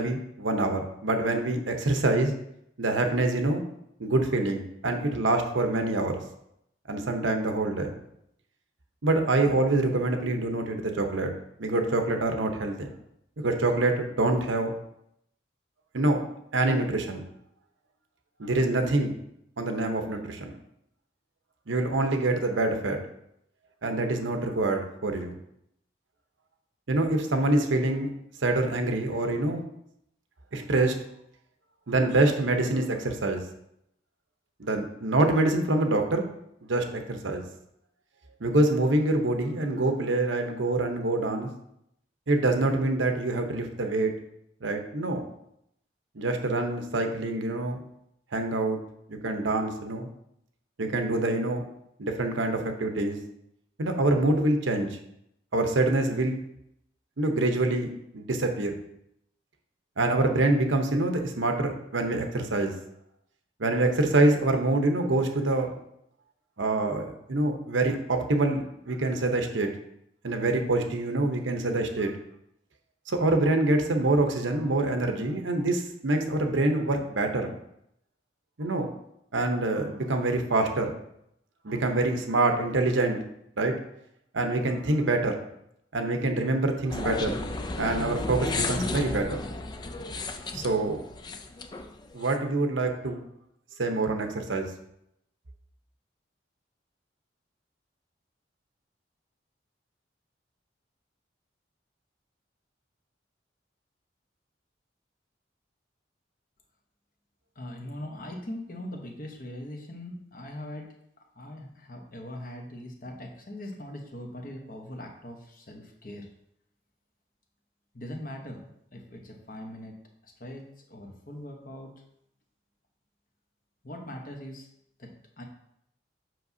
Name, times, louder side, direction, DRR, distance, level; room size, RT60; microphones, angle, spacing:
voice 1, 0.0-2.3 2.8-3.6 4.0-6.1 6.9-7.9 9.0-11.3 11.6-12.9 13.4-14.7 15.9-16.2 16.5-17.2 18.4-19.1 19.6-20.5 21.7-23.0 23.8-25.3 26.9-28.1 28.4-29.6 30.5-31.0 31.9-33.4 34.6-36.2 36.7-37.4 38.4-41.5 42.3-44.1 44.6-45.2 46.1-47.8 48.3-48.8 49.1-50.1 50.8-51.6 52.0-53.2 53.8-55.0 55.5-56.4 57.2-58.7 60.0-62.7 63.6-65.7 66.6-69.7 70.2-72.1 73.1-77.5 78.6-78.9 79.3-80.9 81.6-83.2 83.6-83.7 84.3-85.4 85.9-87.4 87.8-89.4 90.5-91.0 92.1-93.2 93.8-94.7, right 2 dB, 85° right, 4 dB, 0.9 m, -25 dB
sound 1, 86.9-92.4, left 3 dB, 20° left, 0.3 m, -33 dB
voice 2, 107.5-110.9 111.3-116.3 117.9-119.9 120.2-122.0 123.8-124.7 125.0-125.4, left 1 dB, 45° left, 2 dB, 1.0 m, -41 dB
7.7 x 5.8 x 2.7 m, 0.76 s
head